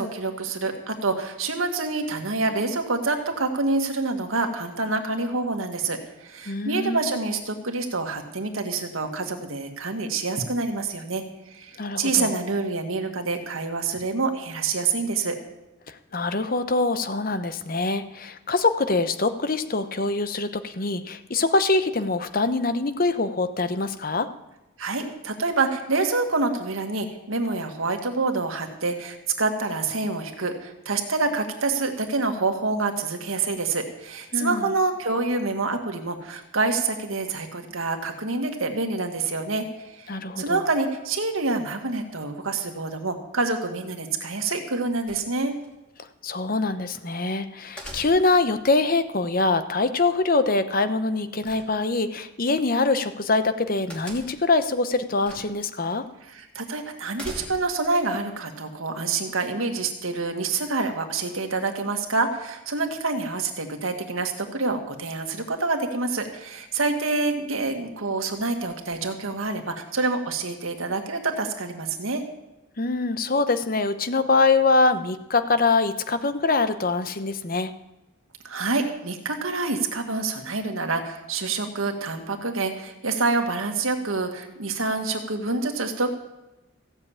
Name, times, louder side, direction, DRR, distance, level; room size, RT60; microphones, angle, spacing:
voice 1, 0.0-15.4 24.8-45.5 56.2-72.2 78.4-86.1, right 3 dB, 75° right, 4 dB, 1.8 m, -27 dB
voice 2, 6.5-7.1 11.8-12.3 15.9-24.3 34.3-34.7 40.1-40.6 46.2-56.0 72.8-77.7, left 3 dB, 40° left, 11 dB, 0.9 m, -24 dB
sound 1, 45.1-45.7 47.8-48.5 51.4-52.2 53.9-54.5 55.2-55.7 56.0-56.1 57.1-57.9, equal, 5° left, 2.8 m, -41 dB
15.5 x 7.3 x 8.7 m, 0.98 s
head